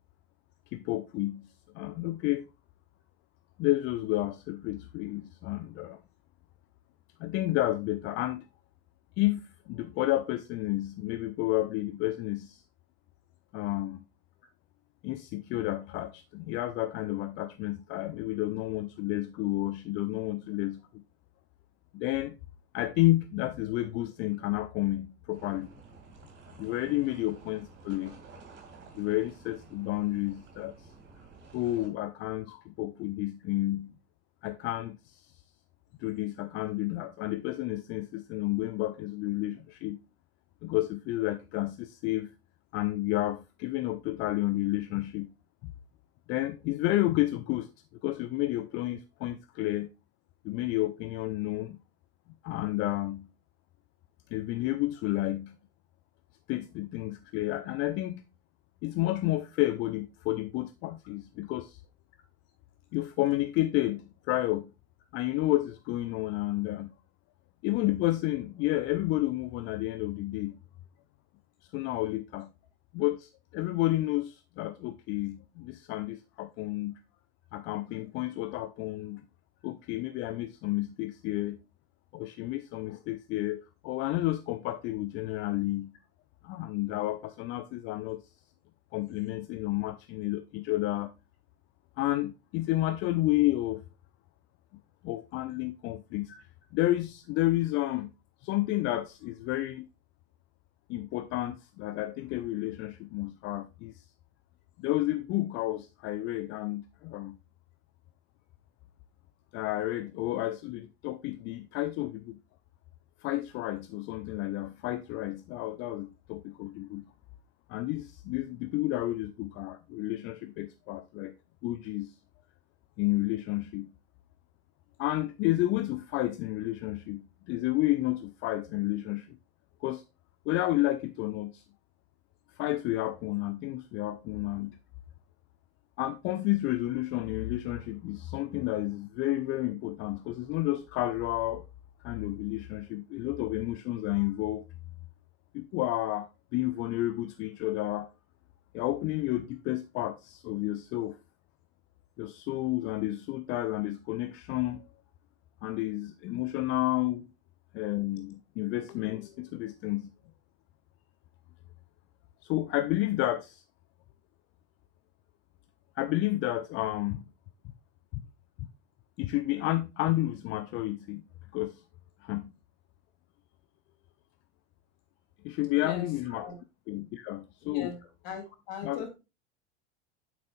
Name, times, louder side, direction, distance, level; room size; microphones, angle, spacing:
voice 1, 0.7-2.5 3.6-6.0 7.2-8.4 9.2-12.6 13.5-14.0 15.0-21.0 21.9-22.4 22.7-25.7 26.6-28.2 28.9-30.9 31.5-33.9 34.4-35.3 36.0-40.0 40.6-42.3 42.7-45.3 45.6-45.7 46.3-47.7 48.0-49.9 50.4-51.8 52.4-53.3 54.3-55.6 56.5-58.2 58.8-61.8 62.9-64.7 65.1-67.0 67.6-70.6 71.7-72.5 72.9-77.0 77.5-79.3 79.6-81.6 82.1-85.9 86.4-88.3 88.9-91.1 92.0-93.8 95.0-96.3 96.7-98.1 98.4-99.9 100.9-104.0 104.8-107.4 109.5-112.4 113.2-117.1 117.7-121.4 121.6-122.1 123.0-123.9 125.0-129.4 129.8-130.0 130.5-131.6 132.6-134.8 136.0-141.6 142.0-144.6 145.5-148.1 148.7-151.2 152.2-154.9 155.6-157.3 157.7-160.1 162.4-163.6 166.0-167.3 168.1-168.2 168.6-168.7 169.2-171.2 171.5-171.8 172.2-172.5 175.4-176.5 176.9-178.0 178.8-179.1, left 17 dB, 35° left, 0.6 m, -31 dB
sound 1, 25.3-31.9, right 4 dB, 35° right, 2.7 m, -52 dB
voice 2, 175.8-176.1 176.3-176.5 177.6-177.9 178.2-179.1, left 6 dB, 55° left, 3.0 m, -40 dB
9.1 x 7.3 x 2.5 m
figure-of-eight pair, 75°, 33 cm